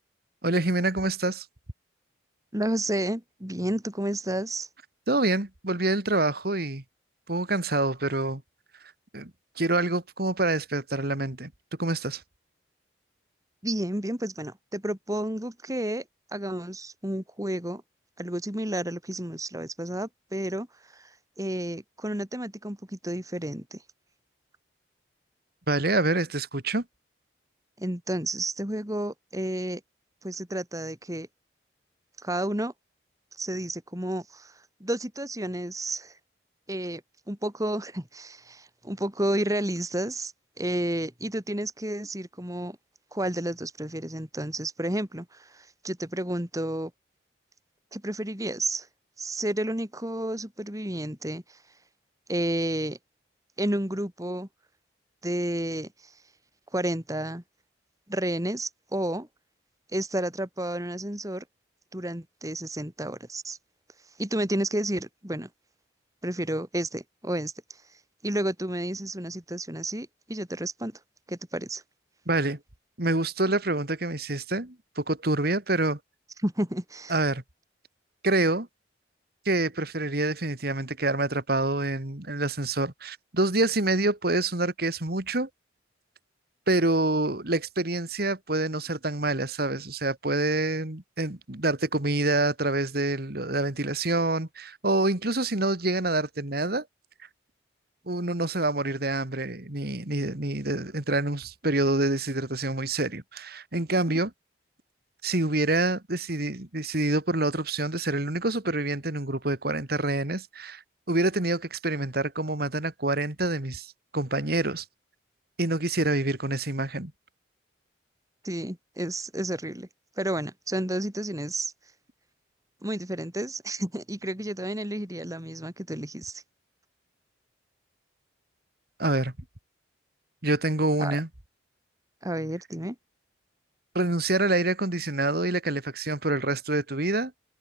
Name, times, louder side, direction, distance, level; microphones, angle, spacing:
voice 1, 0.4-1.5 5.1-6.8 7.3-8.4 9.1-9.3 9.6-11.5 11.8-12.2 25.7-26.8 72.3-72.6 73.0-76.0 77.1-77.4 78.2-78.7 79.5-85.5 86.7-96.9 98.1-104.3 105.2-110.8 111.1-114.8 115.6-117.1 129.0-129.3 130.4-131.3 133.9-137.3, right 2 dB, 55° right, 2.4 m, -26 dB
voice 2, 2.5-4.7 13.6-16.0 16.3-17.8 18.2-23.8 27.8-29.8 30.2-31.3 32.2-32.7 33.4-34.5 34.8-36.1 36.7-37.0 37.3-42.8 43.1-46.9 47.9-48.9 49.2-51.6 52.3-53.0 53.6-54.5 55.2-56.1 56.7-57.4 58.1-59.3 59.9-61.4 61.9-63.6 64.2-65.5 66.2-67.5 68.2-71.0 71.3-71.8 76.4-77.2 118.4-119.9 120.2-121.7 122.8-126.4 131.0-131.2 132.2-133.0, right 1 dB, 20° right, 3.1 m, -31 dB
head